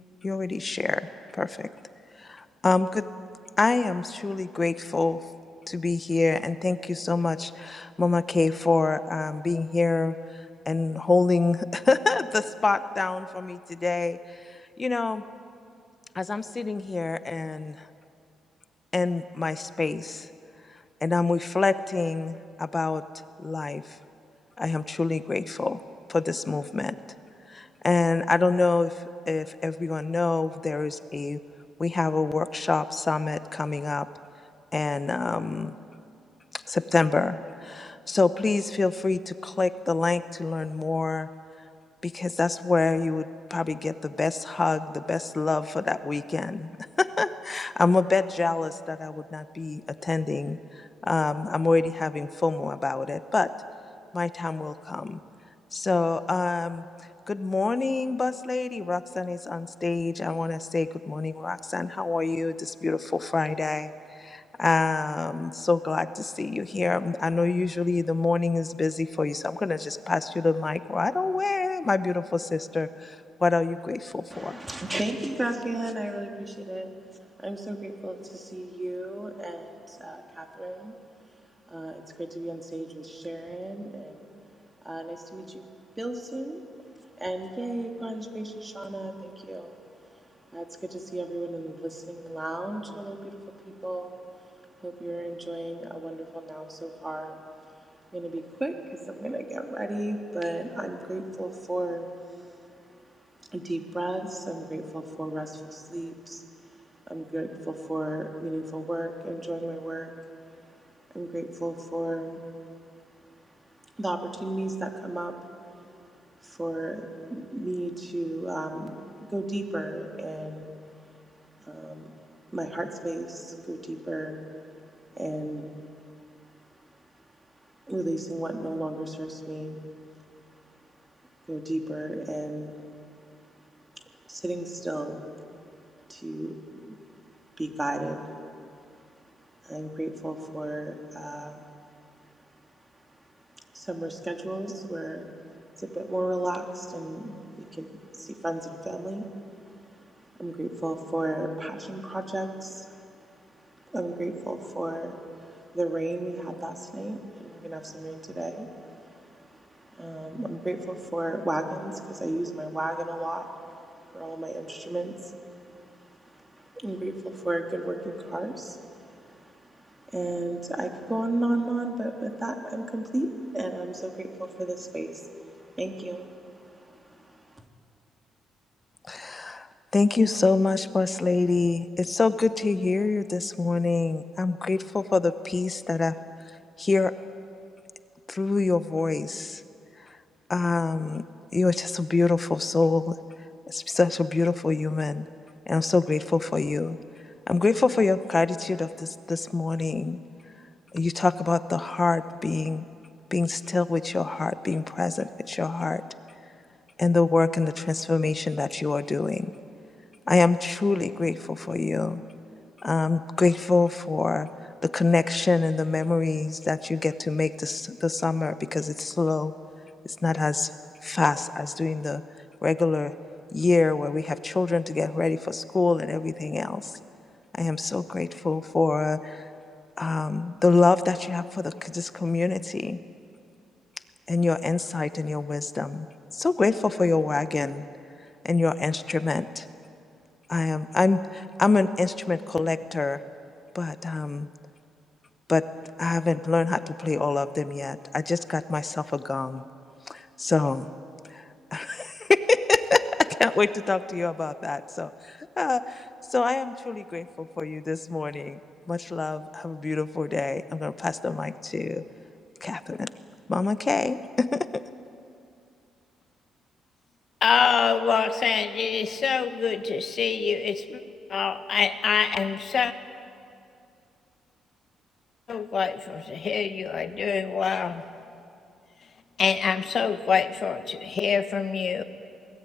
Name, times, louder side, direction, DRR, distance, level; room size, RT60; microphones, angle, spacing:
voice 1, 0.2-1.1 1.3-1.7 2.2-3.1 3.6-5.2 5.7-15.2 16.1-17.9 18.9-20.3 20.7-24.0 24.6-25.8 26.1-27.0 27.5-31.4 31.8-34.1 34.7-35.7 36.5-41.3 42.0-46.7 47.0-53.5 54.1-55.2 55.7-63.9 64.2-74.6 179.0-186.2 186.4-187.1 188.3-189.6 190.0-190.2 190.5-191.2 191.5-193.1 193.7-195.3 195.7-197.0 197.5-200.2 200.9-202.8 203.3-206.0 207.0-209.5 210.3-212.2 212.8-219.5 220.0-220.7 221.0-222.2 222.6-223.1 223.5-227.0 227.6-229.5 230.0-233.0 234.3-236.1 236.3-237.8 238.4-239.7 240.5-243.2 243.7-244.5 245.5-245.6 246.0-249.6 250.1-250.9 251.3-258.6 258.9-262.0 262.6-263.1 263.5-264.8, left 3 dB, 30° left, 12 dB, 0.9 m, -26 dB
voice 2, 74.3-76.9 77.4-80.9 81.7-84.3 84.8-85.6 86.0-86.6 87.0-89.8 90.2-97.8 98.1-103.0 103.4-115.8 116.4-121.2 121.6-122.1 122.5-126.1 126.4-127.2 127.9-130.2 130.4-130.8 131.4-133.6 133.9-142.3 142.9-143.0 143.6-177.6, right 1 dB, 15° right, 4 dB, 3.2 m, -35 dB
voice 3, 267.4-271.0 271.3-272.9 275.5-278.0 279.4-282.0, left 6 dB, 50° left, 10 dB, 1.5 m, -25 dB
27.5 x 20.5 x 9.5 m, 2.5 s
cardioid pair, 90°, 0 cm